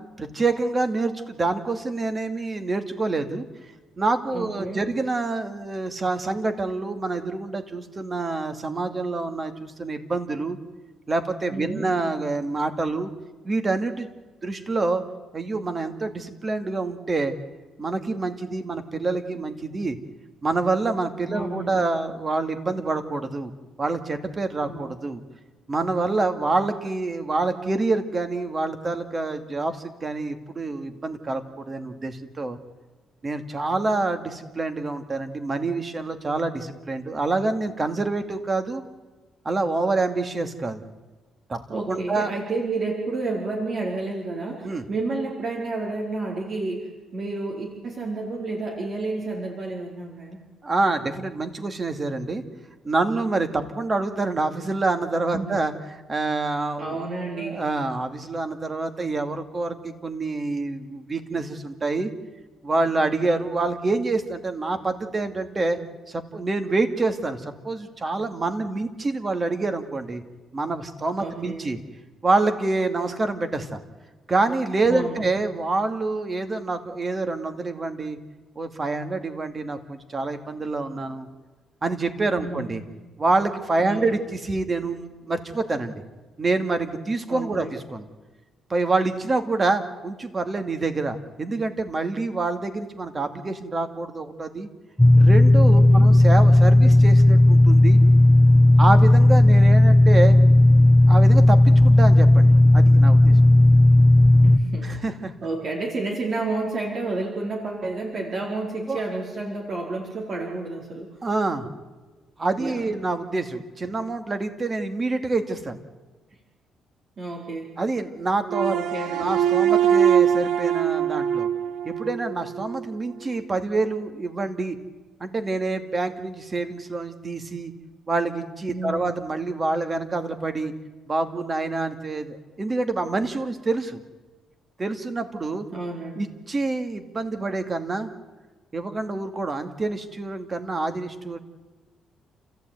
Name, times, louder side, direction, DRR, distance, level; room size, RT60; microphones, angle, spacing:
voice 1, 0.0-3.4 4.0-10.6 11.1-13.1 13.4-14.1 14.4-15.0 15.3-17.3 17.8-20.0 20.4-23.5 23.8-25.2 25.7-32.6 33.2-38.8 39.4-40.8 41.5-41.6 41.9-42.3 44.6-44.8 50.6-52.4 52.8-62.1 62.6-65.8 66.1-70.2 70.5-71.8 72.2-73.8 74.3-78.2 78.6-81.3 81.8-82.8 83.2-85.9 86.4-88.1 88.7-94.7 95.2-98.0 98.8-100.4 101.1-103.4 104.8-105.3 108.9-109.0 111.2-111.7 112.4-115.8 117.8-118.8 119.0-121.5 121.8-124.8 125.2-127.7 128.1-130.7 131.1-134.0 134.8-135.7 136.2-138.1 138.7-141.4, right 3 dB, 30° right, 8 dB, 2.6 m, -27 dB
voice 2, 4.3-4.8 11.5-11.8 21.3-21.9 24.7-24.9 41.7-46.9 47.1-50.4 55.3-55.5 56.8-57.6 71.2-71.7 74.9-75.2 82.4-82.7 83.8-84.0 87.3-87.7 95.7-96.1 104.4-104.9 105.4-111.1 112.6-112.8 117.2-117.7 118.7-119.4 128.7-129.0 135.7-136.3, right 3 dB, 50° right, -1 dB, 4.8 m, -30 dB
sound 1, 95.0-104.6, left 1 dB, 5° left, 1.3 m, -14 dB
sound 2, 118.5-122.8, right 9 dB, 75° right, 1.2 m, -22 dB
29.5 x 15.0 x 9.5 m, 1.2 s
cardioid pair, 90°, 0 cm